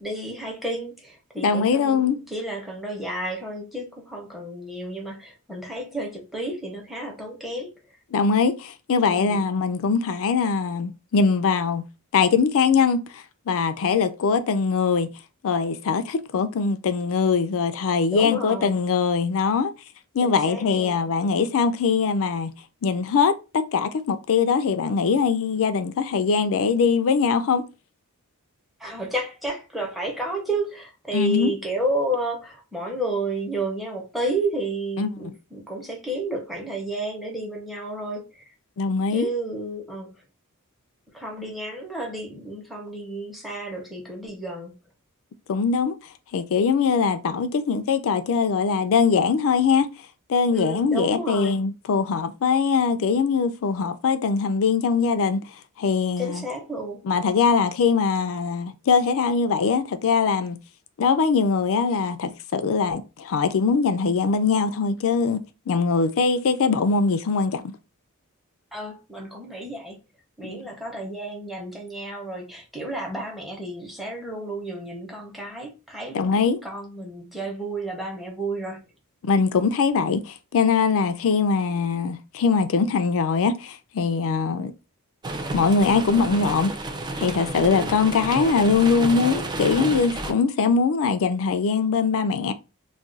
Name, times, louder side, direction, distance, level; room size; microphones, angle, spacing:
voice 1, 0.0-7.7 9.1-9.4 18.1-18.8 20.2-21.0 28.8-38.5 39.1-40.1 41.1-44.8 50.5-51.6 56.2-57.0 68.7-70.0 70.4-78.8 87.5-88.0, right 1 dB, ahead, 0.8 m, -31 dB
voice 2, 1.4-2.2 8.1-11.9 12.1-15.1 15.4-19.7 20.1-22.5 22.8-27.6 31.1-31.5 35.0-35.1 38.8-39.3 45.5-45.9 46.3-49.9 50.3-55.4 55.8-56.4 57.0-60.6 61.0-65.4 65.7-67.6 70.4-70.6 76.1-76.6 79.2-84.7 85.5-86.7 87.2-92.5, left 5 dB, 65° left, 0.4 m, -22 dB
sound 1, 85.2-90.3, right 2 dB, 20° right, 0.3 m, -31 dB
2.4 x 2.2 x 3.8 m
head